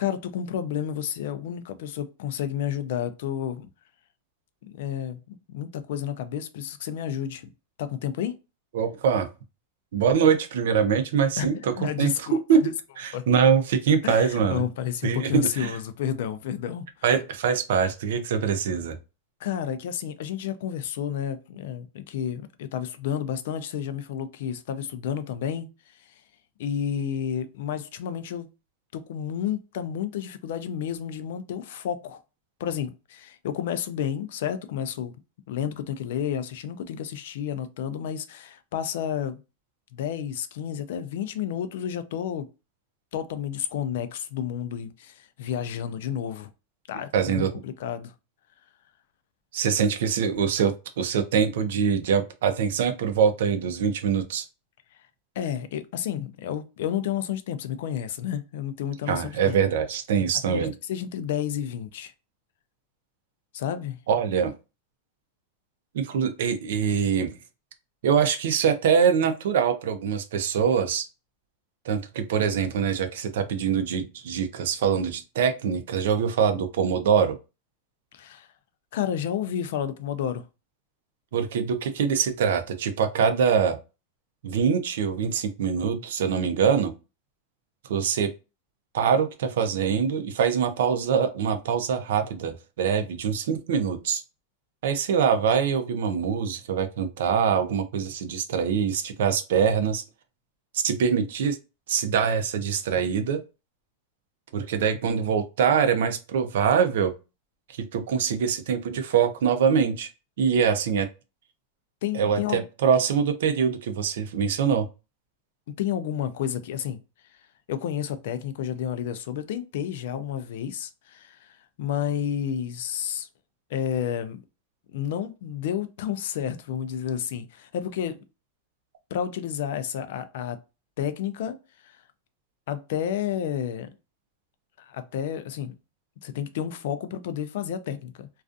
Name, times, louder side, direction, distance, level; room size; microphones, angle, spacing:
voice 1, 0.0-3.7 4.6-7.5 7.8-8.4 11.4-12.7 13.1-13.2 14.0-16.8 19.4-26.1 26.6-28.5 28.9-32.2 32.6-35.1 35.5-39.4 39.9-42.5 43.1-46.5 46.9-48.1 55.4-59.6 60.5-62.1 63.5-64.0 78.1-78.5 78.9-80.5 112.0-112.6 115.7-117.0 117.7-123.3 123.7-124.4 124.9-128.2 129.1-130.6 131.0-131.6 131.8-132.0 132.7-133.9 134.8-135.7 136.2-138.3, left 9 dB, 60° left, 0.3 m, -31 dB
voice 2, 8.7-9.3 9.9-11.6 12.0-12.6 13.0-14.6 15.0-15.8 17.0-19.0 47.1-47.5 49.5-54.4 59.1-60.7 64.1-64.5 65.9-67.4 68.0-71.1 71.8-77.4 81.3-83.8 84.4-86.9 87.8-88.3 88.9-94.2 94.8-100.0 100.7-101.6 101.9-103.4 104.5-107.1 107.7-110.1 110.4-111.1 112.1-114.9, right 7 dB, 70° right, 0.5 m, -24 dB
2.4 x 2.3 x 2.5 m
supercardioid pair, 175°, 0 cm